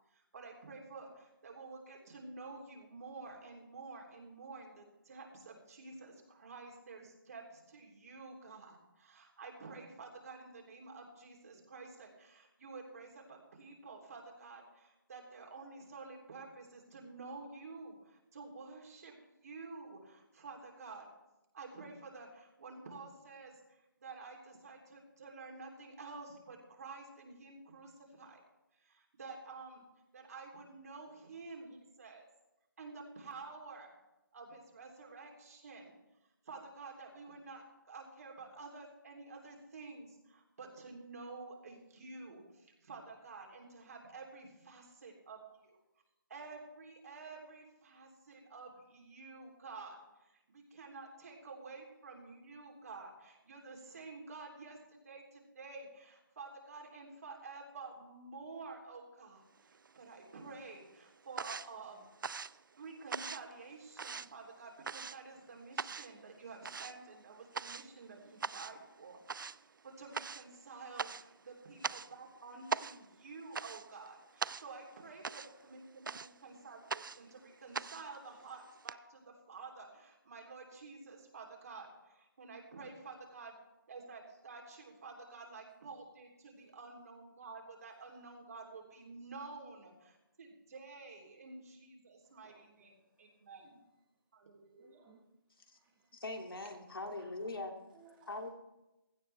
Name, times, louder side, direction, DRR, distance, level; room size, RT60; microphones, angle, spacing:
voice 1, 0.1-19.1 19.4-21.1 21.5-28.4 28.7-29.8 30.1-32.2 32.8-33.9 34.3-35.9 36.4-45.8 46.3-54.8 55.0-62.1 62.8-83.5 83.9-92.9 93.2-93.8 94.3-94.9, right 3 dB, 45° right, 0 dB, 3.2 m, -50 dB
sound 1, 59.6-60.4 60.7-78.9, right 5 dB, 65° right, 0.4 m, -42 dB
voice 2, 75.3-75.6 92.2-93.6 94.8-95.3 95.5-96.2 97.1-97.3 97.9-98.5, right 3 dB, 15° right, -6 dB, 1.9 m, -65 dB
voice 3, 96.1-97.7 98.3-98.5, left 2 dB, 85° left, 4 dB, 2.5 m, -41 dB
16.0 x 13.5 x 3.3 m, 0.96 s
figure-of-eight pair, 165°, 12 cm